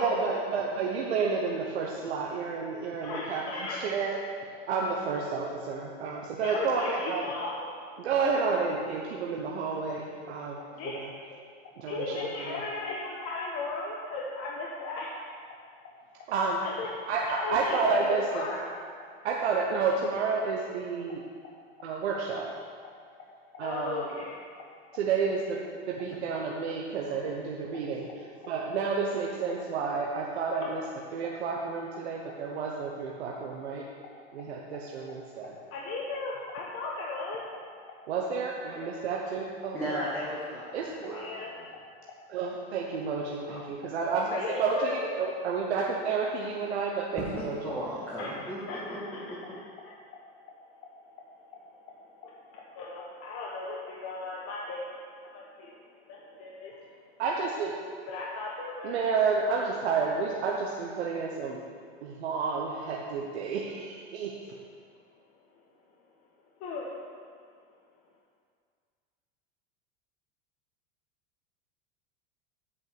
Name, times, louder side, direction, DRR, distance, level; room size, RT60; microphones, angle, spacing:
voice 1, 0.0-4.2 4.7-7.3 8.0-11.1 11.8-12.6 16.3-16.6 17.1-18.5 19.2-21.2 21.8-22.5 23.6-24.2 24.9-30.8 31.1-33.9 34.3-35.6 38.1-40.0 40.7-41.2 42.3-47.6 57.2-57.8 58.8-61.6 62.0-64.4, right 5 dB, 85° right, -2 dB, 1.0 m, -30 dB
voice 2, 3.0-3.8 6.4-7.5 10.8-11.0 11.9-15.1 16.6-16.9 17.2-18.6 23.6-24.3 35.7-37.4 38.8-38.9 41.1-41.5 44.3-45.1 48.2-48.3 48.7-48.8 49.1-49.2 49.8-49.9 52.2-54.9 55.2-55.7 56.1-56.8 58.1-58.9 66.6-66.9, left 3 dB, 50° left, -3 dB, 1.4 m, -36 dB
voice 3, 39.7-41.7 43.4-43.6 47.2-47.3 47.6-49.0 49.3-49.4, equal, 5° left, -9 dB, 2.2 m, -36 dB
8.5 x 5.4 x 7.0 m, 2.1 s
hypercardioid pair, 105°, 32 cm